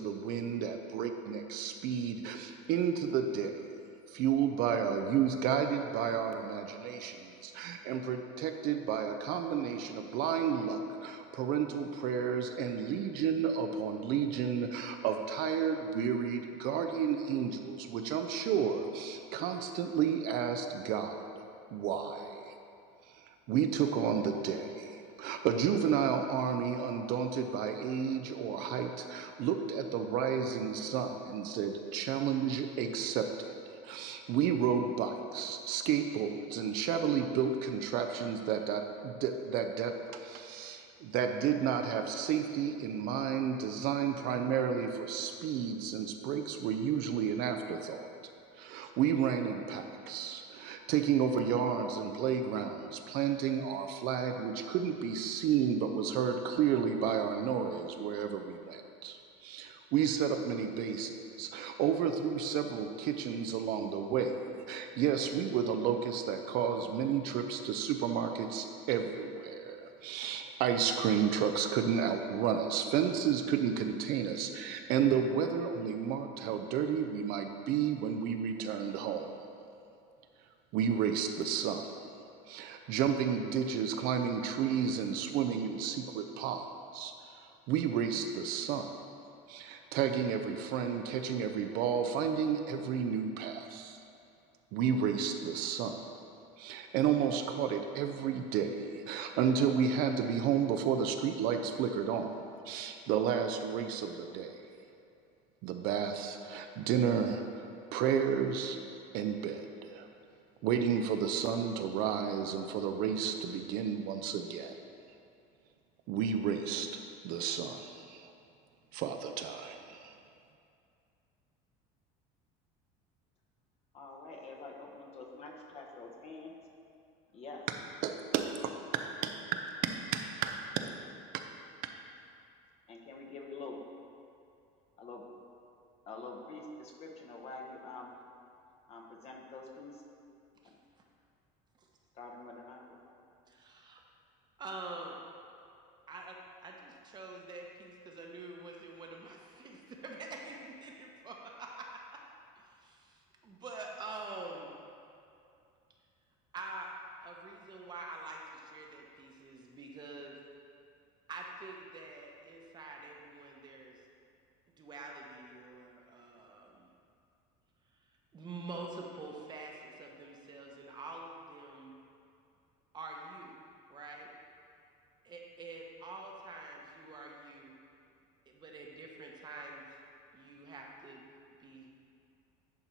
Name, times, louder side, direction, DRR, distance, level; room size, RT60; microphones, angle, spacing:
voice 1, 0.0-3.8 4.1-21.4 21.7-22.5 23.5-33.5 33.8-48.1 48.6-79.3 80.7-81.8 82.5-86.7 86.9-87.1 87.7-88.9 89.5-94.0 94.7-95.9 96.6-102.4 102.7-104.6 105.6-107.6 107.9-108.8 109.1-110.1 110.6-114.7 116.1-118.3 118.9-120.1 128.0-128.4, right 8 dB, 65° right, 6 dB, 0.5 m, -32 dB
voice 2, 123.9-126.5 127.3-127.6 132.9-133.8 135.0-135.2 136.1-138.1 138.9-140.0 140.6-140.7 142.2-143.0, left 3 dB, 40° left, 1 dB, 1.0 m, -46 dB
voice 3, 143.5-144.0 144.6-145.2 146.1-151.9 152.1-152.2 152.5-154.7 156.5-156.9 157.2-160.4 161.3-164.0 164.8-166.9 168.3-172.0 172.9-173.5 173.9-174.3 175.2-177.8 178.5-180.0 180.3-181.2 181.6-181.9, right 3 dB, 25° right, 1 dB, 0.9 m, -46 dB
10.5 x 4.3 x 4.5 m, 2.5 s
cardioid pair, 145°, 17 cm